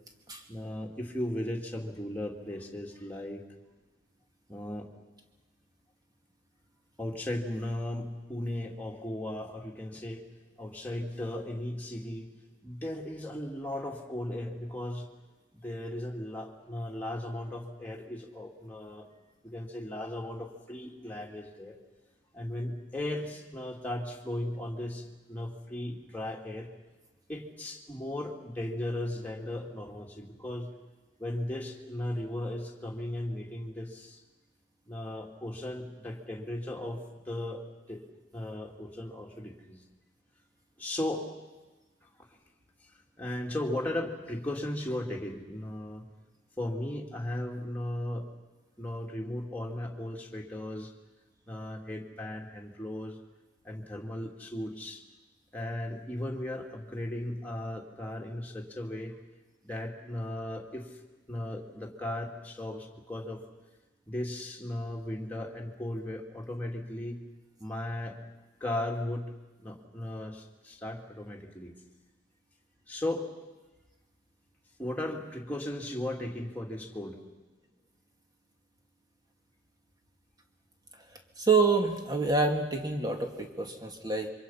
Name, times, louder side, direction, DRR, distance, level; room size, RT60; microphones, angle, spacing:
voice 1, 0.5-3.4 4.5-4.9 7.0-10.2 10.6-12.3 12.6-15.1 15.5-19.1 19.4-21.7 22.3-26.7 27.3-30.7 31.2-34.2 34.9-38.1 38.3-39.8 40.8-41.3 43.2-46.1 46.6-48.3 48.8-50.9 51.5-53.2 53.6-55.0 55.5-59.2 59.6-61.0 61.3-63.4 64.1-67.2 67.6-68.2 68.6-69.3 69.6-71.7 72.9-73.3 74.8-77.2, left 1 dB, 10° left, -1 dB, 2.6 m, -36 dB
voice 2, 81.4-84.3, right 4 dB, 20° right, 3 dB, 2.2 m, -27 dB
27.0 x 24.5 x 5.7 m, 1.2 s
head